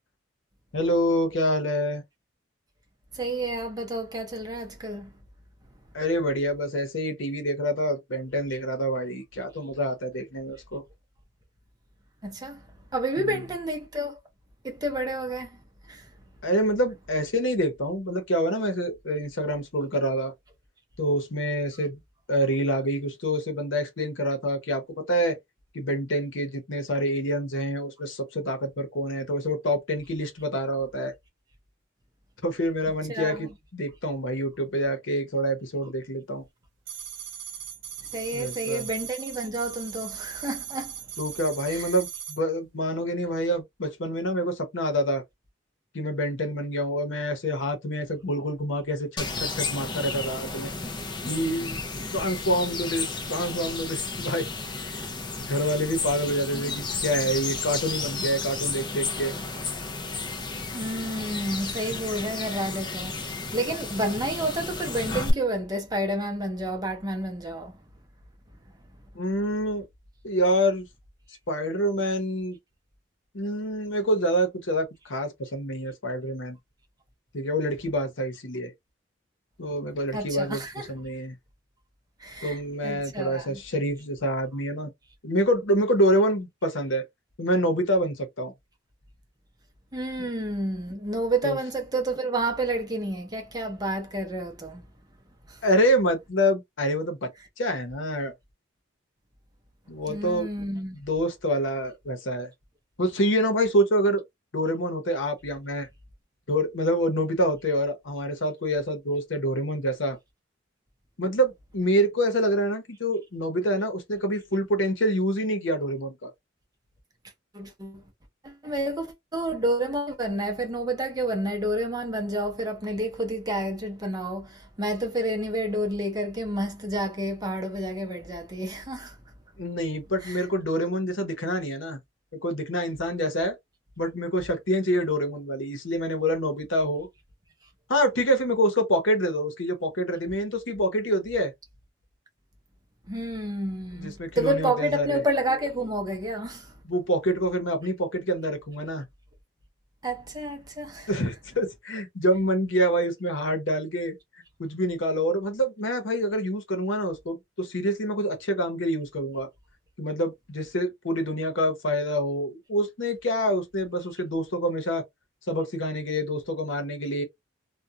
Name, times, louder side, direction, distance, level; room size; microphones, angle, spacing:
voice 1, 0.7-2.0 5.9-10.8 13.2-13.4 16.4-20.3 21.0-22.0 22.3-25.4 25.7-31.1 32.4-36.4 38.3-38.9 41.2-45.2 45.9-50.7 51.3-51.8 52.1-55.0 55.4-59.3 69.1-69.9 70.2-70.9 71.5-72.6 73.3-76.6 77.3-78.7 79.6-81.3 82.4-84.9 85.2-87.0 87.4-88.5 90.2-90.3 91.4-91.6 95.6-97.3 97.6-98.3 99.9-100.5 100.9-102.5 103.0-104.2 104.5-105.9 106.5-110.2 111.2-116.3 129.6-132.0 132.3-133.5 134.0-137.1 137.9-141.5 143.9-145.2 146.8-149.0 151.1-154.2 154.6-159.5 160.0-165.0 165.5-167.2, equal, 75° left, 0.8 m, -26 dB
voice 2, 3.1-5.1 12.2-12.6 12.9-14.2 14.6-15.5 15.9-16.1 33.1-33.5 38.1-40.9 41.7-41.9 60.7-63.2 63.5-67.7 80.1-80.9 82.2-83.6 89.9-94.8 95.5-95.6 100.1-101.0 117.5-118.0 118.4-129.2 130.2-130.4 143.1-146.7 150.0-151.1, right 1 dB, 20° right, 0.6 m, -30 dB
data stream, 36.9-42.4, right 10 dB, 70° right, 0.8 m, -38 dB
sound 1, 49.2-65.3, left 3 dB, 20° left, 0.4 m, -33 dB
2.4 x 2.2 x 2.7 m
head